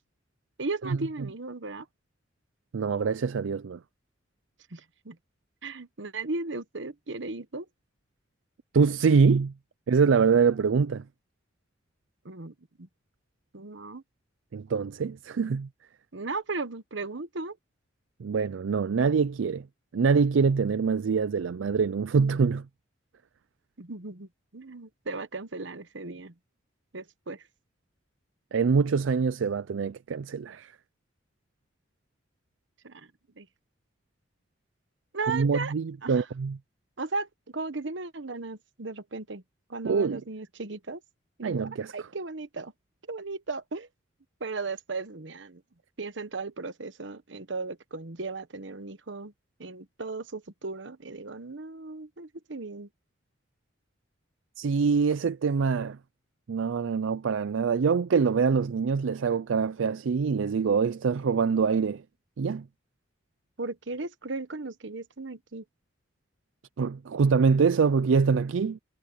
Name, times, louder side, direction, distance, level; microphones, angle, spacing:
voice 1, 0.6-1.9 4.7-5.2 5.6-7.7 12.2-12.9 13.5-14.0 16.1-17.6 23.8-26.3 26.9-27.4 32.8-33.1 33.4-33.5 35.1-35.7 36.0-36.3 37.0-39.4 39.7-41.0 41.4-42.7 43.1-43.9 44.4-45.6 46.0-49.3 49.6-52.9 63.6-65.6, right 3 dB, 70° right, 1.2 m, -36 dB
voice 2, 2.7-3.8 8.7-9.5 9.9-11.0 14.5-15.7 18.2-19.6 19.9-22.6 28.5-30.7 35.3-36.6 39.8-40.2 41.4-41.9 54.6-56.0 56.5-62.0 62.4-62.6 66.8-68.8, right 5 dB, 85° right, 0.4 m, -24 dB
head